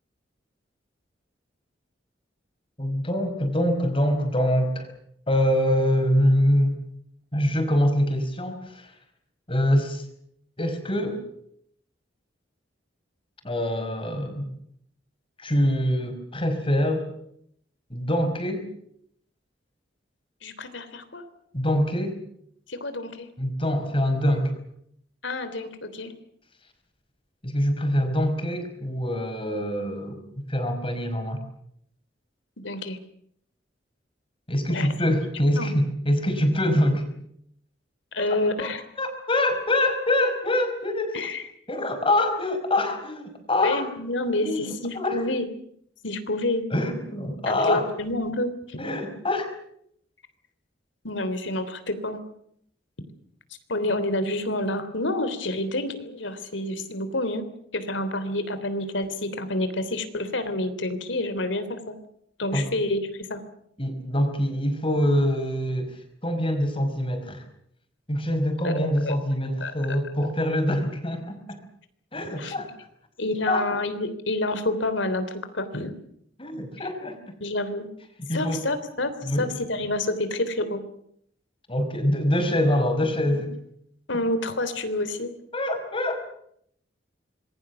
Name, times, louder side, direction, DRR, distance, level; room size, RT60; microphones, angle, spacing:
voice 1, 2.8-4.9 5.3-6.8 7.3-8.9 9.5-10.1 10.6-11.3 13.4-14.5 15.4-17.1 17.9-18.6 21.5-22.2 23.4-24.5 27.4-31.4 34.5-37.0 38.2-38.3 38.6-38.7 39.0-41.3 41.7-43.9 44.4-45.3 46.7-47.9 48.8-49.5 62.5-62.7 63.8-67.4 68.1-71.6 72.1-72.7 73.5-73.7 76.4-77.4 78.2-78.6 79.2-79.5 81.7-83.5 85.5-86.2, left 1 dB, 30° left, 6 dB, 5.2 m, -24 dB
voice 2, 20.4-21.2 22.7-23.3 25.2-26.1 32.6-33.0 34.7-34.9 35.5-35.7 38.1-38.8 41.1-41.4 43.6-45.5 46.0-46.7 47.4-48.8 51.0-52.2 53.7-57.4 57.7-61.9 62.4-63.4 68.6-69.1 69.6-69.7 72.4-72.5 73.2-75.9 76.8-76.9 77.4-77.9 78.3-79.1 79.4-80.8 84.1-85.3, left 2 dB, 80° left, 11 dB, 3.3 m, -28 dB
26.5 x 21.5 x 7.1 m, 0.69 s
head